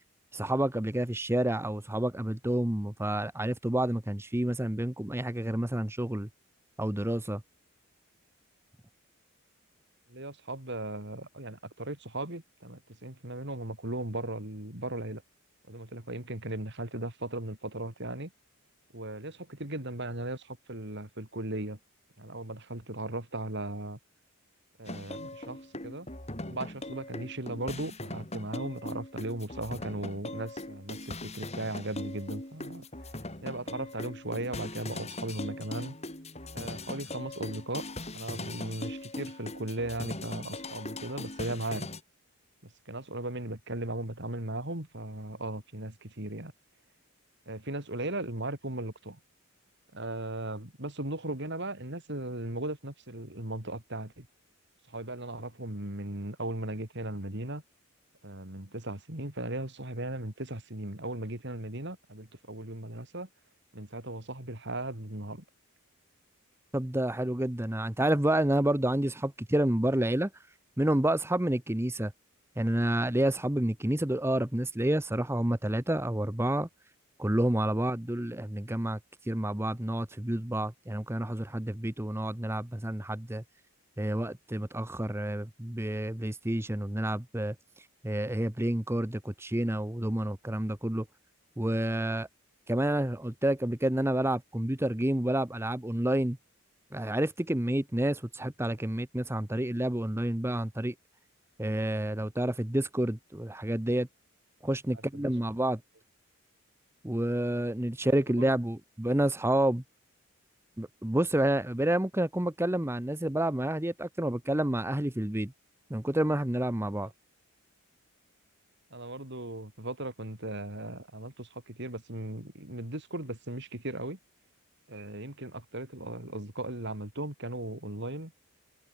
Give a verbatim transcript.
صحابك قبل كده في الشارع او صحابك قابلتهم فعرفتوا بعض، ما كانش فيه مثلا بينكم اي حاجة غير مثلا شغل او دراسة؟ ليا اصحاب، آه، يعني اكتريه صحابي تسعين في المية منهم هم كلهم بره ال... بره العيله. زي ما قلت لك، يمكن كان ابن خالتي ده في فتره من الفترات يعني. وليا اصحاب كتير جدا بقى، يعني ليا اصحاب في ال... في الكليه. يعني اول ما دخلت اتعرفت على آه، شخص كده. بعد الشخص ده بقى كان ليه شله برضه، قعدت معاهم اتعرفت عليهم، وبصراحه كانوا ناس نفس الفكر بتاعي، عجبني جدا. ف يعني بقى اتعرفت عليهم شويه، وبعد كده بقوا اصحابي هم كمان. آه، حوالي خمس أصدقاء. أنا مش كتير في الكلية يعني كأصحاب وكده، بس هي معاك. بس كناس قريبة مني بتكلم معاهم بتعامل معاهم، فا اه في ناس كتير يعني. آه، في ناس قليلة، المعارف هم اللي كتار. آه، بس بنخرج هنا بقى الناس الموجودة في نفس المنطقة بتاعتي. صحابي بقى اللي أنا أعرفهم من أول ما أنا جيت هنا المدينة. آه، من تسع سنين. فأنا ليا صاحب هنا من تسع سنين، من أول ما جيت هنا المدينة قابلته في أول يوم مدرسة. من ساعتها هو صاحبي لحد النهاردة. طب ده حلو جدا. انت عارف بقى ان انا برضو عندي صحاب كتيرة من بره العيلة، منهم بقى اصحاب من الكنيسة. يعني انا ليا اصحاب من الكنيسة، دول اقرب ناس ليا الصراحة، هم ثلاثة او اربعة كلهم على بعض. دول بنتجمع كتير مع بعض، نقعد في بيوت بعض. يعني ممكن اروح ازور حد في بيته ونقعد نلعب مثلا لحد آه، وقت متأخر، آه، ب- بلاي ستيشن، وبنلعب آه، آه، هي بلاين كارد، كوتشينة ودومينو والكلام ده كله. وكمان انا قلت لك قبل كده ان انا بلعب كمبيوتر جيم وبلعب العاب اونلاين. عرفت كمية ناس واتصاحبت على كمية ناس عن طريق اللعب اونلاين بقى، عن طريق آه لو تعرف الديسكورد والحاجات ديت، نخش عارف نتكلم مع الديسكورد. بعض ونتشارك اللعب وبقينا اصحاب. ب- بص بقى بقى ممكن اكون بتكلم مع الناس اللي بلعب معاها ديت اكتر ما بتكلم مع اهلي في البيت، من كتر ما احنا بنلعب مع بعض. انا برضو في فتره كنت آه، عملت صحاب كتير، بس من من الديسكورد، بس مش كتير قوي. آه، يمكن اكترية الأ- الاصدقاء اللي عملتهم كانوا اونلاين.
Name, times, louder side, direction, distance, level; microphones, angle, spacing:
voice 1, 0.3-6.3 6.8-7.4 66.7-70.3 70.8-72.1 72.6-76.7 77.2-79.0 79.3-83.4 84.0-87.5 88.0-91.0 91.6-92.3 92.7-96.4 96.9-100.9 101.6-104.1 104.6-105.8 107.0-109.8 110.8-115.5 115.9-117.1, right 1 dB, 10° right, 1.0 m, -29 dB
voice 2, 10.1-15.2 15.7-18.3 18.9-21.8 22.2-24.0 24.8-26.1 26.4-32.8 33.4-36.0 36.5-37.8 38.1-41.9 42.6-46.5 47.5-49.2 49.9-54.3 54.9-57.6 58.2-63.3 63.7-65.4 105.1-105.3 108.0-108.5 117.0-117.1 118.9-124.2 124.9-128.3, right 1 dB, 55° right, 4.0 m, -37 dB
sound 1, 24.9-42.0, left 2 dB, 30° left, 5.0 m, -40 dB
head